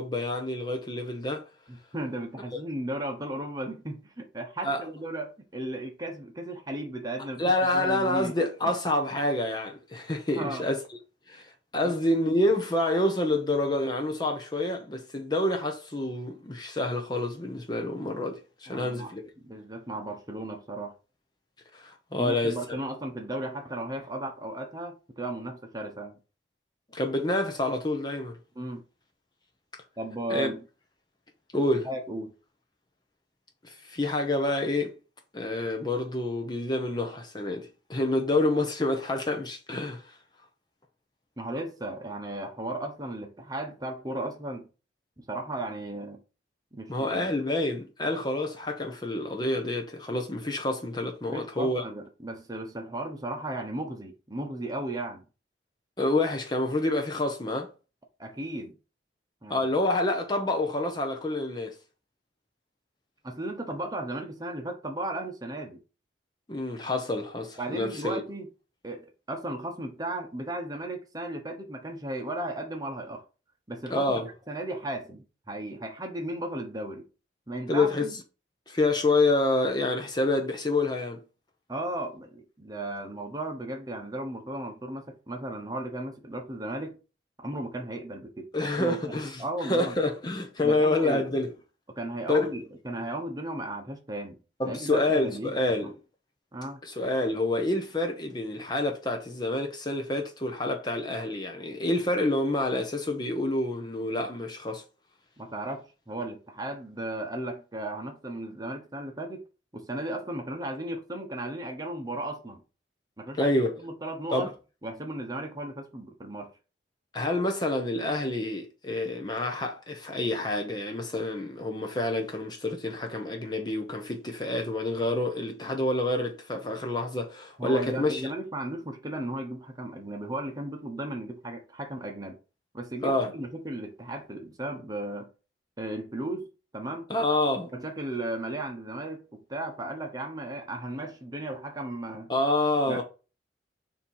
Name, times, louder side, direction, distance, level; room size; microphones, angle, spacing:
voice 1, 0.0-1.4 4.6-4.8 7.4-10.8 11.3-11.5 11.7-19.2 21.7-22.6 26.9-28.4 30.3-30.5 31.5-31.9 33.6-35.0 35.3-40.2 46.9-51.8 56.0-57.7 59.5-61.8 66.5-68.2 73.9-74.3 77.7-78.1 78.7-81.2 88.5-91.5 92.3-92.5 94.6-95.9 96.8-104.8 113.4-113.7 114.3-114.5 117.1-128.2 133.0-133.3 137.1-137.7 142.3-143.0, left 2 dB, 20° left, 0.7 m, -28 dB
voice 2, 1.7-8.3 8.6-8.7 10.4-10.7 11.8-12.0 18.7-20.9 22.2-26.2 28.5-28.8 30.0-30.6 31.8-32.3 41.4-44.6 45.3-46.2 46.7-47.3 51.2-55.2 58.2-58.8 59.4-59.7 63.2-65.8 67.6-68.5 68.8-73.2 73.7-77.0 77.5-78.1 81.7-87.0 87.4-88.5 88.8-90.0 90.6-91.2 92.0-94.4 94.6-95.9 96.5-96.8 105.4-109.4 109.7-112.6 113.2-114.5 114.8-116.5 127.6-132.4 132.7-135.3 135.8-136.5 136.7-137.1 137.7-142.3 142.9-143.0, right 1 dB, 20° right, 1.0 m, -35 dB
7.1 x 2.8 x 5.4 m
head